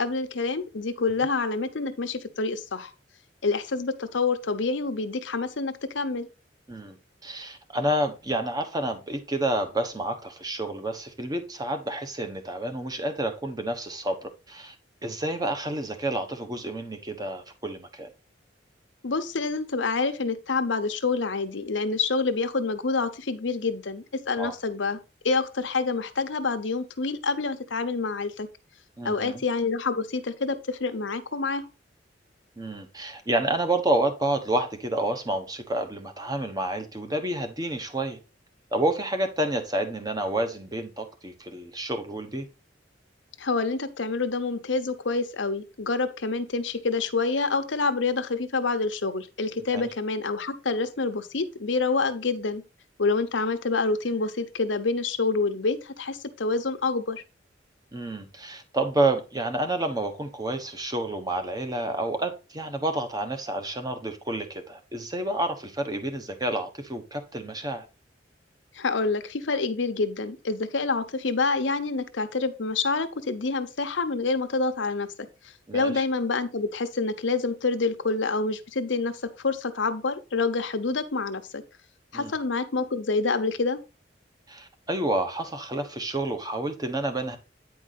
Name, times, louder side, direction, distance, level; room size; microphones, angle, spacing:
voice 1, 0.0-2.9 3.4-6.3 19.0-25.0 25.2-28.5 29.0-31.7 43.4-52.6 53.0-57.2 68.7-75.1 75.7-81.6 82.1-83.8, left 3 dB, 85° left, 0.9 m, -27 dB
voice 2, 7.2-14.7 15.0-18.1 24.4-24.5 29.0-29.4 32.6-38.2 38.7-42.5 49.7-49.9 57.9-67.8 75.7-76.0 82.1-82.3 84.5-87.4, right 1 dB, 20° right, 1.1 m, -29 dB
9.3 x 4.7 x 4.0 m
head